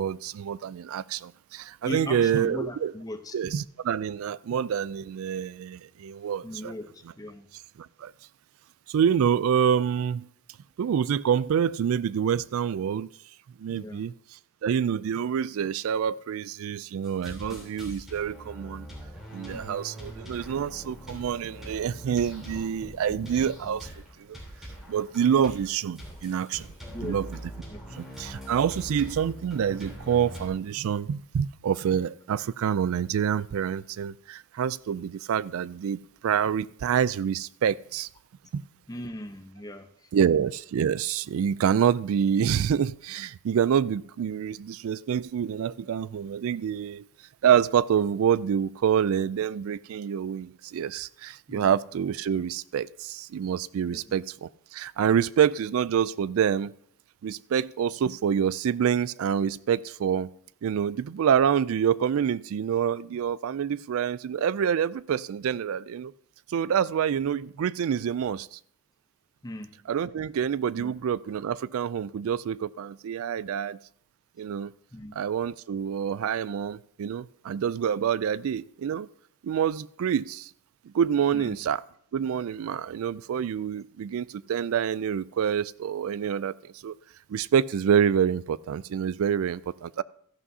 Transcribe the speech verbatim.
words more than in action. I In think action uh, more than in words. yes, more than in uh, more than in uh, in words. In Rather, words, my yeah. bad, my bad. So you know, um, people will say compared to maybe the Western world, Yeah. maybe that you know they always uh, shower praises. You know, I love you is very common in their household. You know, it's not so common in the in the ideal household. You know, but the love is shown in action. The Yeah. love is definitely shown. I also see something that is a core foundation of uh, African or Nigerian parenting has to be the fact that they prioritize respect. Mm, yeah. Yes, yes. You cannot be you cannot be disrespectful in an African home. I think they that's part of what they will call uh, them breaking your wings. Yes, you have to show respect. You must be respectful, and respect is not just for them. Respect also for your siblings and respect for you know the people around you, your community, you know your family, friends, you know every every person generally. You know, so that's why you know greeting is a must. Mm. I don't think anybody who grew up in an African home could just wake up and say, "Hi, dad," you know, "I want to," or "Hi, mom," you know, and just go about their day. You know, you must greet. Good morning, sir. Good morning, ma. You know, before you begin to tender any request or any other thing. So, respect is very, very important. You know, it's very, very important.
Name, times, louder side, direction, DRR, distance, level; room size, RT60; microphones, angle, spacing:
voice 1, 0.0-2.9 3.3-6.7 7.8-8.1 8.9-10.3 10.8-13.1 13.6-14.1 14.6-18.9 19.3-23.9 24.2-24.4 24.9-26.7 27.0-27.3 28.0-38.1 38.5-38.6 40.1-47.1 47.4-56.7 57.2-60.3 60.6-66.1 66.5-68.6 69.9-73.8 74.4-74.7 75.2-79.1 79.4-80.5 80.9-81.8 82.1-86.9 87.3-90.0, right 8 dB, 65° right, 20 dB, 0.3 m, -27 dB
voice 2, 1.8-3.4 6.4-7.5 13.7-14.1 19.5-19.8 23.4-23.5 26.9-27.3 27.7-27.8 38.9-40.3 51.5-51.8 53.9-54.2 69.4-69.8 70.8-71.0 74.9-75.2 81.3-81.6, left 1 dB, 15° left, 7 dB, 0.7 m, -39 dB
sound 1, 17.0-30.5, equal, ahead, 3.5 m, -42 dB
13.5 x 11.0 x 2.8 m, 0.64 s
head